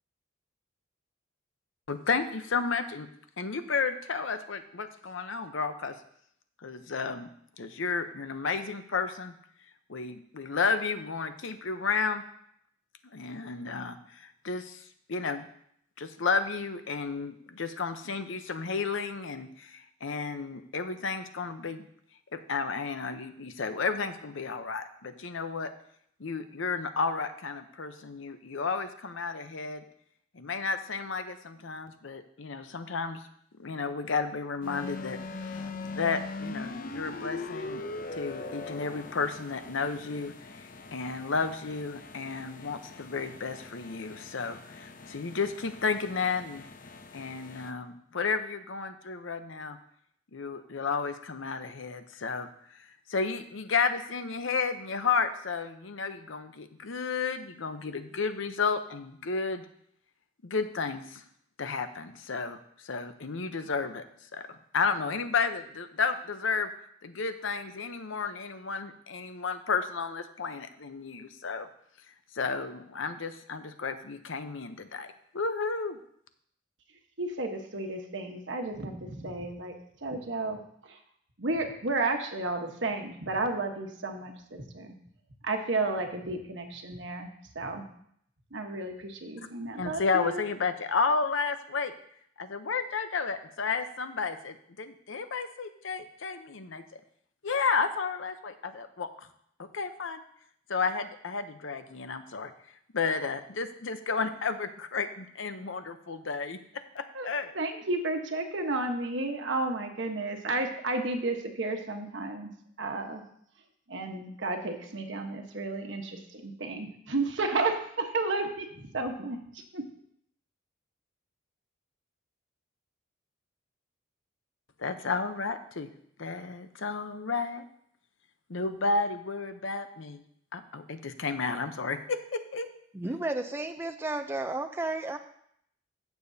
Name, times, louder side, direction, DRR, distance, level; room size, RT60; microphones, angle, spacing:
voice 1, 1.9-3.1 3.4-6.0 6.6-7.3 7.6-9.3 9.9-12.2 13.1-14.8 15.1-15.5 16.0-21.9 22.3-25.7 26.2-29.8 30.3-33.2 33.6-35.2 35.4-35.7 36.0-37.8 38.1-46.6 47.1-49.8 50.3-52.8 53.1-59.7 60.4-61.2 61.6-64.0 64.3-64.5 64.7-66.7 67.0-71.7 72.3-76.0 89.8-91.9 92.4-96.8 97.4-99.3 99.6-100.2 100.7-102.5 102.9-106.6 106.9-107.5 124.8-125.9 126.2-127.6 128.5-130.2 130.5-132.7, left 4 dB, 75° left, 9 dB, 0.7 m, -32 dB
sound 1, 34.6-47.7, left 3 dB, 45° left, 0.5 m, -41 dB
voice 2, 77.2-79.7 80.0-81.0 81.4-85.0 85.4-87.9 88.5-90.5 107.1-107.3 107.5-112.5 112.8-113.2 113.9-119.4 119.7-119.8, right 2 dB, 65° right, 4 dB, 1.2 m, -32 dB
voice 3, 132.9-135.2, right 2 dB, 10° right, 6 dB, 0.5 m, -32 dB
16.0 x 6.9 x 2.8 m, 0.68 s
head